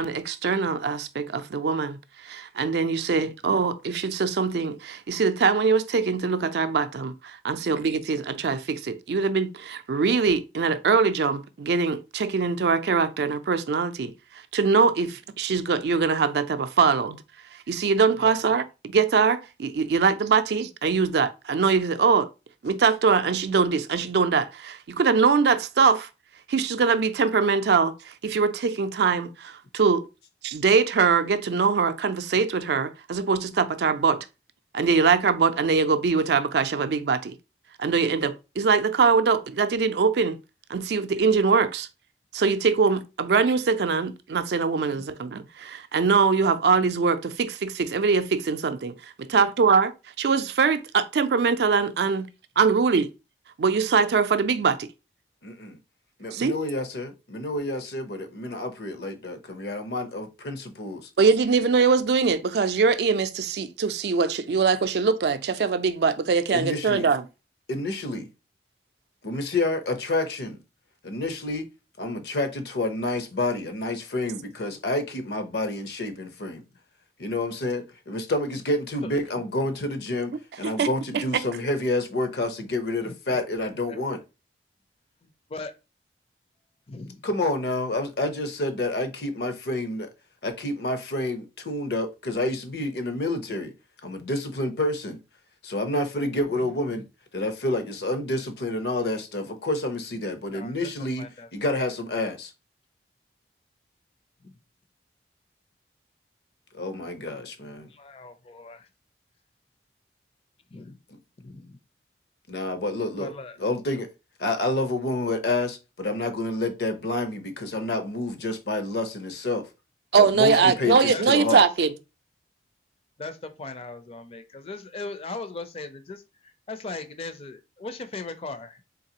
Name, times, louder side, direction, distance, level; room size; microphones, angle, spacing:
voice 1, 0.0-14.1 14.5-17.2 17.7-22.3 22.6-26.1 26.5-30.0 30.4-34.3 34.7-37.4 37.8-40.4 40.7-41.9 42.3-49.9 50.2-52.3 52.6-53.1 53.6-54.9 56.3-56.5 61.2-67.3 80.6-80.9 81.1-81.2 120.1-121.9, right 5 dB, 70° right, 0.4 m, -22 dB
voice 2, 18.1-18.4 44.9-45.0 83.0-83.7 85.2-85.7 86.9-87.2 96.6-96.7 100.5-100.9 101.2-101.8 104.4-104.5 107.9-108.9 110.7-110.9 111.4-111.8 113.2-113.6 120.5-121.2 121.5-121.6 123.2-128.8, left 3 dB, 35° left, 0.5 m, -39 dB
voice 3, 55.4-55.8 56.2-61.1 66.5-67.1 67.7-68.3 69.2-70.6 71.0-71.7 72.0-76.6 77.2-84.2 87.2-90.1 90.4-93.7 94.0-95.2 95.6-97.0 97.3-101.2 101.5-102.5 106.7-107.9 112.5-113.3 113.6-114.1 114.4-119.7 120.1-121.6, left 2 dB, 65° left, 0.7 m, -29 dB
3.9 x 3.2 x 2.8 m
head